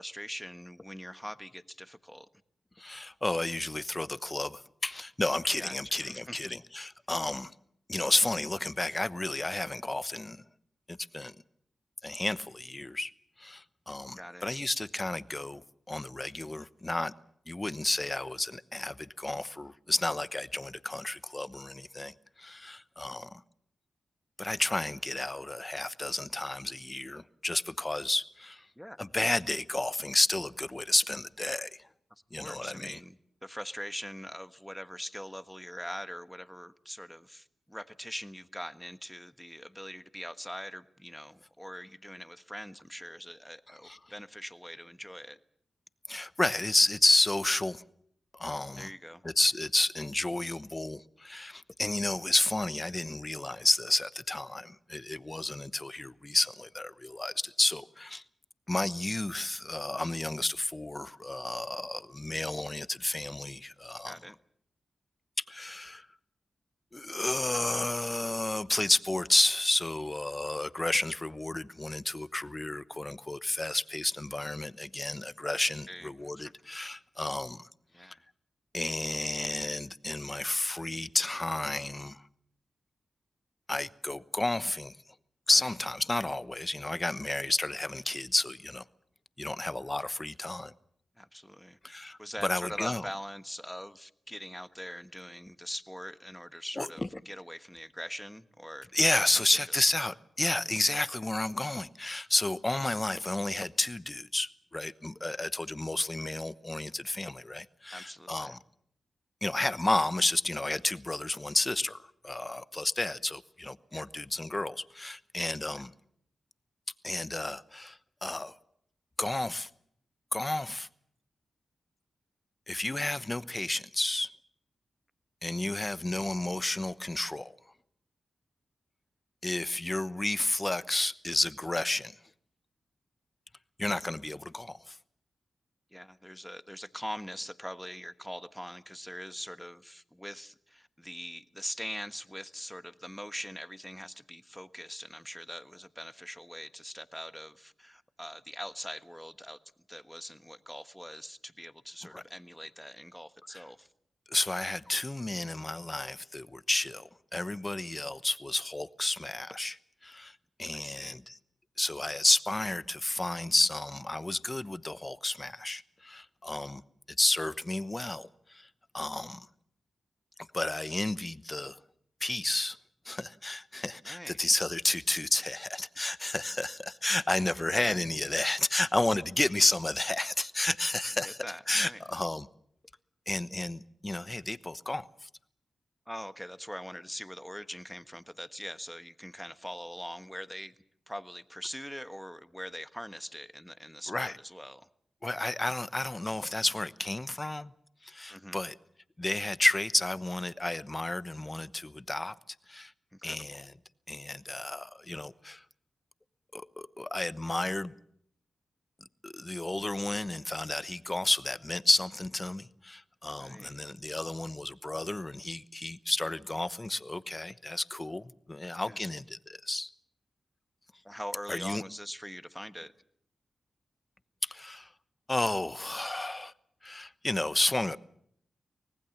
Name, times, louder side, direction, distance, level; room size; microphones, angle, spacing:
voice 1, 0.0-2.3 5.6-5.8 6.0-6.5 14.2-14.5 28.8-29.0 32.4-45.4 48.8-49.2 58.7-58.8 64.0-64.4 75.9-76.5 77.9-78.2 85.5-85.7 91.2-91.8 92.2-98.9 99.3-99.6 107.9-108.6 113.9-114.1 115.6-115.7 135.9-149.6 149.9-153.9 160.7-161.2 174.0-174.4 181.2-182.0 186.1-190.7 191.1-194.9 198.3-198.6 203.1-203.4 213.4-213.8 218.8-219.0 221.0-222.9, equal, 5° left, 1.3 m, -43 dB
voice 2, 2.8-7.5 7.9-10.4 10.9-11.4 12.0-13.1 13.4-17.1 17.5-23.4 24.4-28.7 29.0-31.7 32.3-33.0 43.8-44.0 46.1-47.8 48.3-48.9 49.2-58.2 58.7-64.1 65.5-66.1 66.9-77.7 78.0-78.2 78.7-82.2 83.7-85.0 85.5-88.8 89.4-90.7 91.8-93.0 96.8-96.9 98.9-108.6 109.4-115.9 117.0-118.5 119.2-119.7 120.3-120.9 122.7-124.3 125.4-127.5 129.4-132.2 133.8-135.0 152.1-152.2 153.5-153.6 154.3-161.4 161.8-166.8 167.2-168.7 168.9-169.5 170.5-171.8 172.2-172.8 173.0-181.4 181.7-182.5 183.3-185.3 194.1-194.4 195.2-197.7 198.0-198.7 199.2-202.3 202.7-202.9 203.2-203.7 204.1-205.6 206.5-207.9 209.2-219.9 221.5-221.8 224.4-224.9 225.3-226.5 226.8-228.0, left 2 dB, 25° left, 1.0 m, -31 dB
25.0 x 18.5 x 7.2 m
cardioid pair, 50°, 0 cm